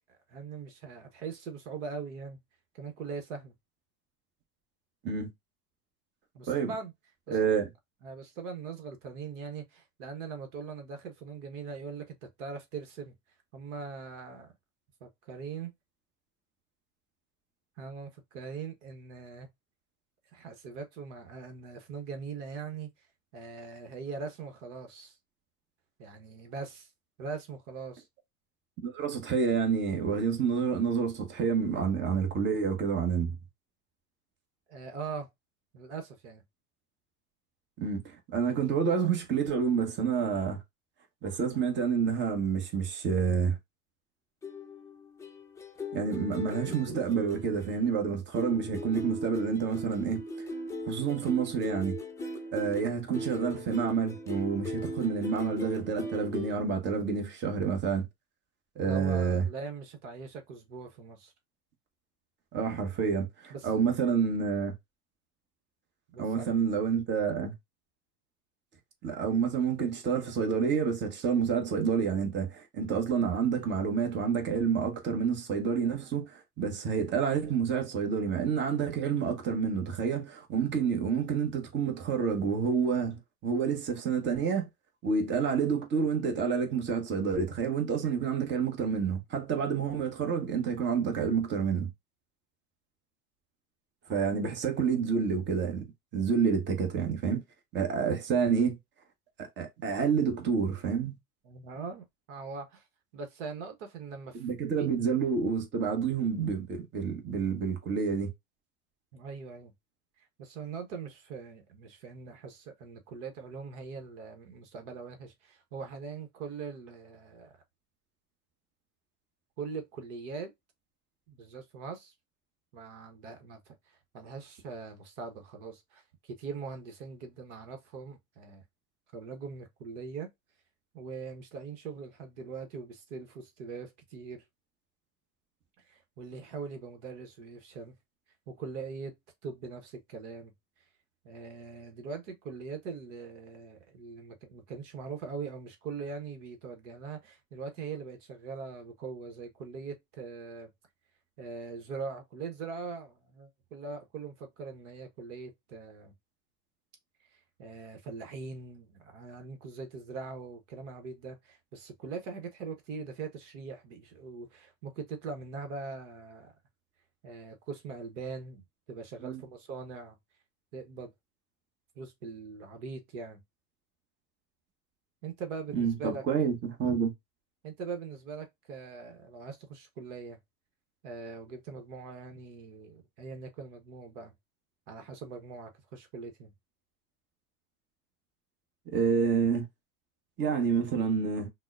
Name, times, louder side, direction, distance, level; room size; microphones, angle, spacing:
voice 1, 0.1-2.4 2.7-3.5 6.3-6.9 7.3-7.4 8.0-13.1 13.5-14.5 15.0-15.7 17.8-19.5 20.3-22.9 23.3-25.2 26.0-26.9 27.2-28.1 34.7-35.3 35.7-36.4 58.8-61.3 63.5-63.8 66.1-66.5 101.4-102.9 103.1-104.5 104.8-104.9 109.1-109.7 110.2-117.6 119.6-120.5 121.3-122.1 122.7-128.6 129.1-130.3 130.9-134.4 135.8-137.9 138.5-139.1 139.4-140.5 141.2-150.7 151.4-156.1 157.3-166.5 167.2-168.6 168.9-170.2 170.7-171.1 172.0-173.4 175.2-176.2 177.6-180.4 181.0-184.3 184.9-186.5, right 5 dB, 55° right, 1.2 m, -41 dB
voice 2, 7.3-7.7 28.8-33.4 37.8-40.6 41.2-43.6 45.9-50.5 50.9-52.0 52.5-58.1 58.8-59.4 62.5-64.7 66.2-67.5 69.0-84.7 85.0-91.9 94.1-95.8 96.1-97.4 97.7-98.8 99.4-101.2 104.4-108.3 169.2-169.4 175.7-177.1 188.9-189.7 190.4-191.5, right 6 dB, 25° right, 1.1 m, -29 dB
sound 1, 44.4-48.1 48.4-56.5, left 1 dB, 5° left, 0.6 m, -39 dB
5.9 x 2.2 x 2.4 m
figure-of-eight pair, 90°, 43 cm